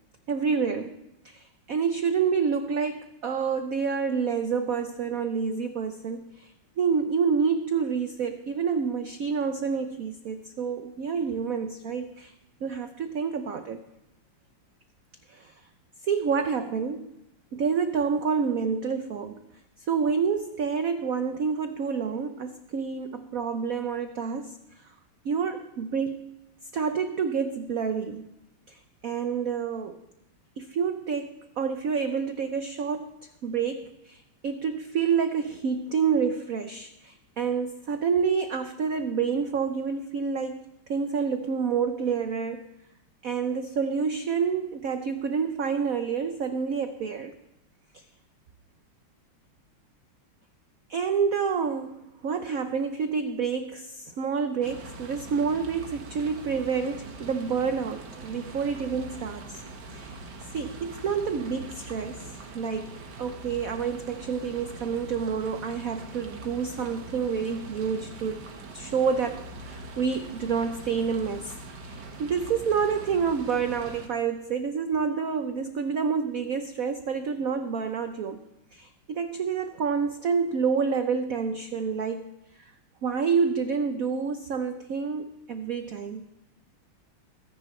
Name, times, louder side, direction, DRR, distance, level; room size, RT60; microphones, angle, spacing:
voice 1, 0.3-1.0 1.2-6.5 6.8-12.3 12.6-13.8 15.3-15.5 16.0-17.2 17.5-19.4 19.9-24.6 24.8-24.9 25.2-26.3 26.7-28.3 28.7-30.0 30.6-33.1 33.4-40.6 40.9-42.6 43.2-47.4 47.9-48.0 50.9-59.6 59.9-60.2 60.5-62.2 62.5-62.9 63.2-68.4 68.7-71.5 71.8-78.4 78.7-82.3 82.6-82.7 83.0-86.2, right 6 dB, 75° right, 8 dB, 0.7 m, -28 dB
sound 1, 54.6-74.1, right 2 dB, 55° right, 1.8 m, -43 dB
22.0 x 10.5 x 3.2 m, 0.91 s
omnidirectional pair, 2.4 m